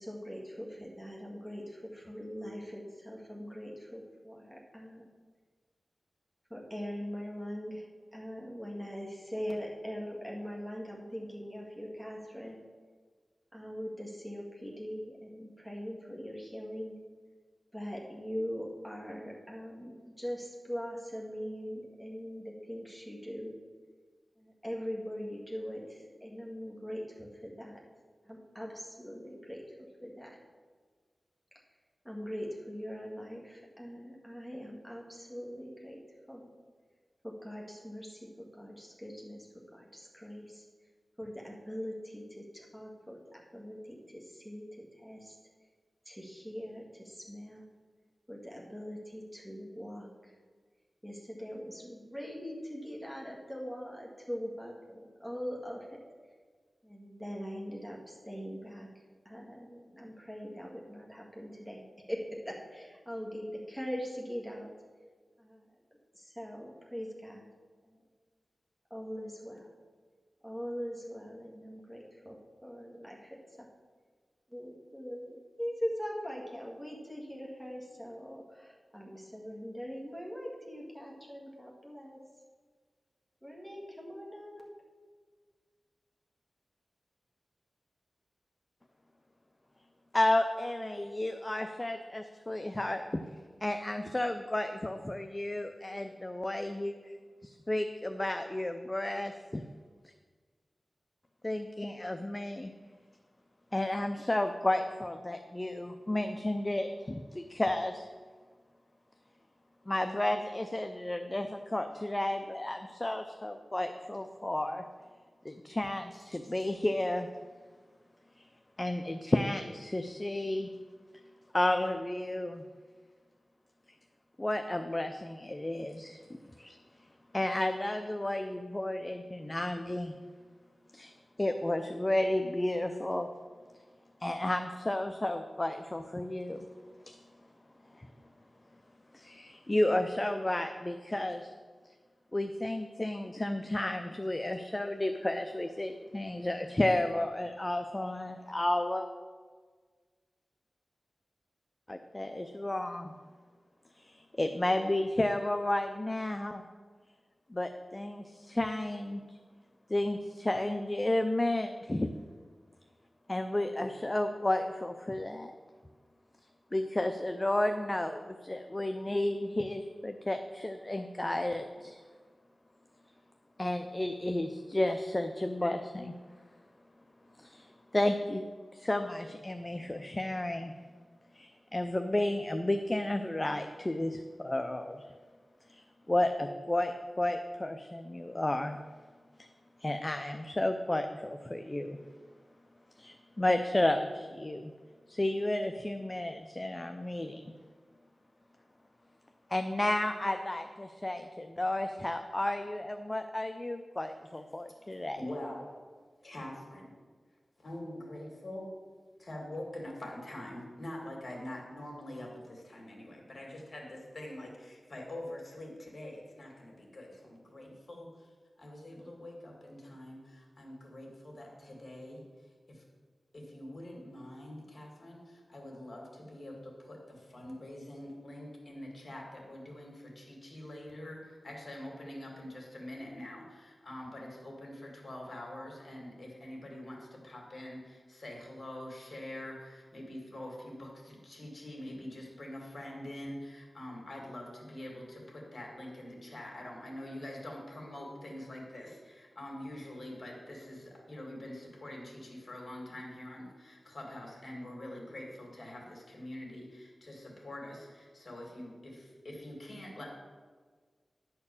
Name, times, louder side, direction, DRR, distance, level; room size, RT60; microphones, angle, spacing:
voice 1, 0.0-5.1 6.5-7.8 8.1-12.6 13.5-17.0 17.7-23.5 24.4-27.8 28.2-29.6 30.0-30.4 32.0-36.0 36.3-36.5 37.2-39.5 39.7-40.6 41.2-45.4 46.0-47.7 48.3-50.3 51.0-56.0 56.8-58.9 59.2-64.7 65.4-65.7 66.2-67.4 67.8-68.0 68.9-69.7 70.4-73.7 74.5-82.2 83.4-84.7, equal, 5° right, -3 dB, 1.8 m, -41 dB
voice 2, 90.1-93.2 93.6-96.9 97.4-99.6 101.4-102.7 103.7-108.1 109.9-114.8 115.4-117.3 118.8-120.7 121.5-122.6 124.4-126.8 127.3-130.1 130.9-131.1 131.4-133.3 134.2-136.6 137.1-137.2 139.1-141.5 142.3-149.1 151.9-153.1 154.0-156.6 157.5-159.2 159.9-162.1 163.3-165.5 166.7-172.0 173.6-176.1 177.4-177.7 177.9-178.4 178.7-180.7 181.3-185.0 185.7-188.8 189.4-189.5 189.8-192.0 193.0-194.7 195.1-197.4 199.5-205.2, left 1 dB, 25° left, 7 dB, 0.4 m, -32 dB
voice 3, 205.2-205.7 206.2-206.9 207.6-208.7 209.2-218.3 218.6-222.2 222.7-222.8 223.3-260.1, left 1 dB, 50° left, 0 dB, 2.2 m, -45 dB
10.5 x 4.4 x 7.0 m, 1.5 s
wide cardioid pair, 95°, 0 cm